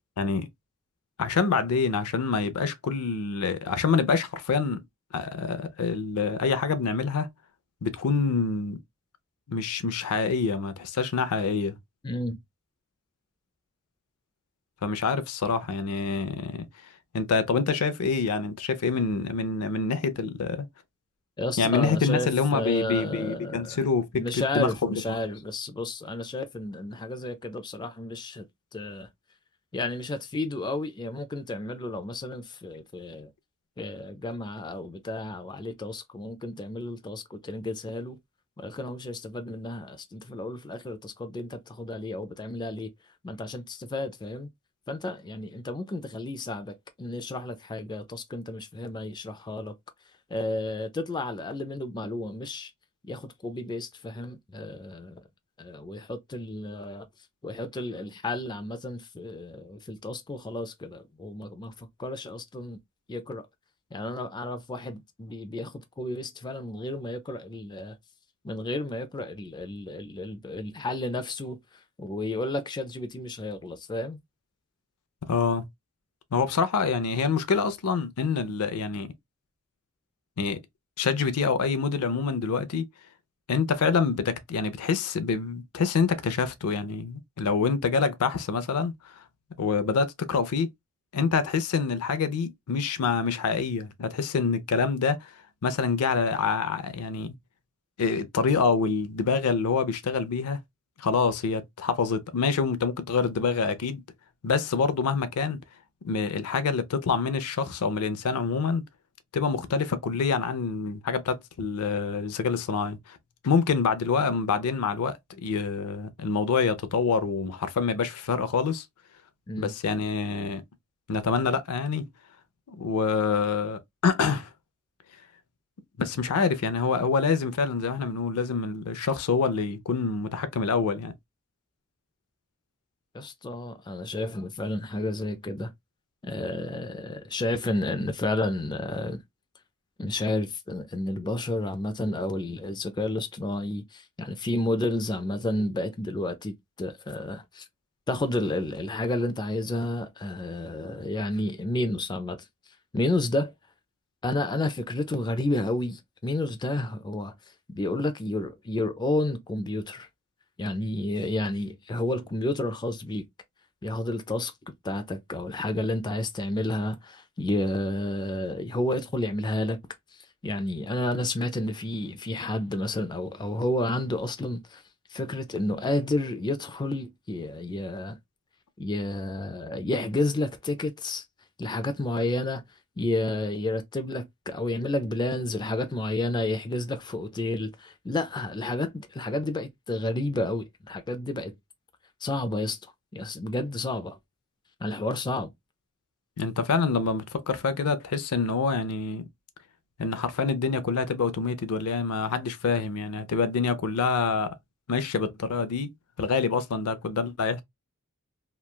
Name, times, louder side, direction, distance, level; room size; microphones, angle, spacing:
voice 1, 0.2-0.5 1.2-4.8 5.1-7.3 7.8-8.8 9.5-11.8 14.8-16.7 17.1-20.7 21.6-25.2 75.3-75.7 76.3-79.1 80.4-80.6 81.0-82.9 83.5-88.9 89.6-90.7 91.1-95.3 95.6-97.3 98.0-100.6 101.0-104.0 104.4-105.6 106.0-108.8 109.3-113.2 113.4-118.8 119.6-120.6 121.1-122.1 122.7-124.5 126.0-131.1 196.4-199.3 200.0-204.5 204.9-205.9 206.2-207.6, left 5 dB, 80° left, 0.4 m, -26 dB
voice 2, 12.0-12.4 21.4-23.8 24.2-28.5 28.7-29.1 29.7-33.3 33.8-38.2 38.6-42.9 43.2-44.5 44.9-49.7 50.3-52.7 53.1-55.2 55.6-57.0 57.4-62.8 63.1-63.4 63.9-67.9 68.4-71.6 72.0-74.2 119.5-119.7 133.1-135.7 136.2-139.2 140.0-147.7 148.1-152.4 152.9-153.5 154.2-157.3 157.7-160.1 160.6-163.2 163.8-164.5 164.8-169.8 170.1-174.8 175.1-178.2 178.8-181.2 181.6-182.6 183.0-191.5 192.2-192.8 193.1-194.2 194.8-195.5, left 2 dB, 20° left, 0.3 m, -31 dB
3.0 x 2.2 x 2.2 m
head